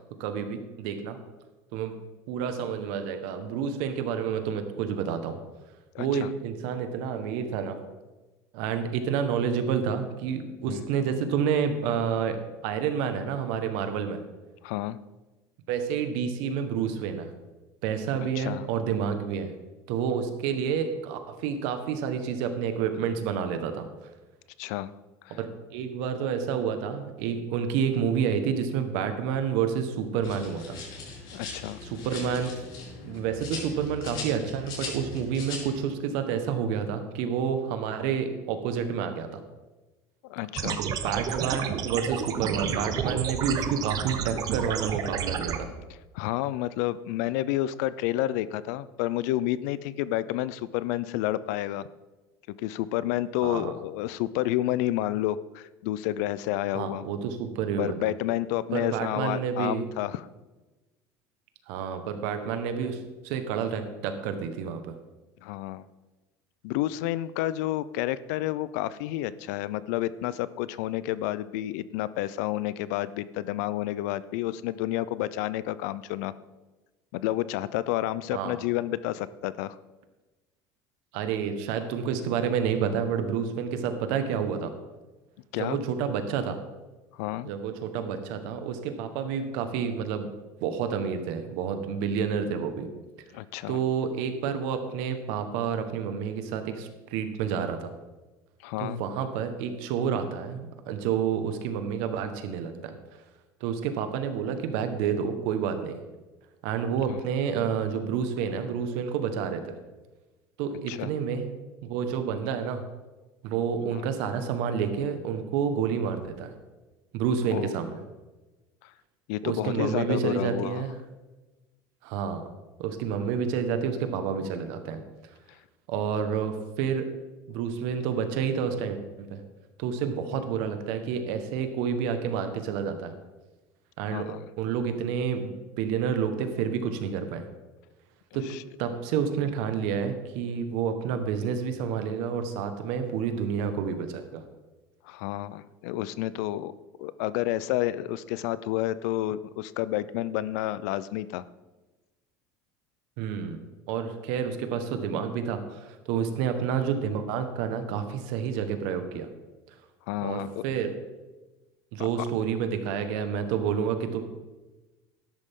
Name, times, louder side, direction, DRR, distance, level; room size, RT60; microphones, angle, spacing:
voice 1, 0.2-1.2 1.7-2.0 2.3-5.4 6.0-7.8 8.5-14.2 15.7-17.3 17.8-19.5 19.9-24.1 25.3-30.8 31.8-32.6 33.0-39.4 40.8-45.7 53.4-53.7 56.7-58.1 58.7-59.9 61.7-65.0 78.3-78.6 81.1-84.7 85.5-86.6 87.4-90.3 90.6-92.9 93.7-97.9 98.8-103.0 103.6-106.0 106.6-109.8 110.6-111.5 111.8-112.8 113.4-116.5 117.1-118.0 119.4-120.9 122.0-122.5 122.8-125.0 125.9-127.1 127.5-129.4 129.8-133.1 134.0-137.4 138.3-138.5 138.8-144.4 153.2-153.6 153.9-159.3 160.2-161.0 161.9-164.2, right 7 dB, 80° right, 8 dB, 1.5 m, -29 dB
voice 2, 5.9-6.3 10.7-10.8 14.6-15.0 18.4-18.7 24.6-24.9 25.2-25.4 31.3-31.8 40.2-40.8 46.1-51.8 52.6-57.0 57.8-60.3 65.4-65.8 66.6-76.3 77.1-79.8 85.5-85.8 87.1-87.5 93.3-93.8 98.6-99.0 107.1-107.2 110.9-111.1 113.9-114.1 117.5-117.7 118.8-118.9 119.3-120.8 130.3-130.4 134.1-134.5 138.5-138.6 145.0-146.7 147.0-151.4 160.1-160.6, left 14 dB, 85° left, 17 dB, 0.5 m, -30 dB
sound 1, 30.2-35.7, left 3 dB, 60° left, 4.6 m, -39 dB
sound 2, 40.6-45.6, right 7 dB, 45° right, 1.1 m, -30 dB
13.0 x 10.5 x 3.8 m, 1.2 s
cardioid pair, 125°, 9 cm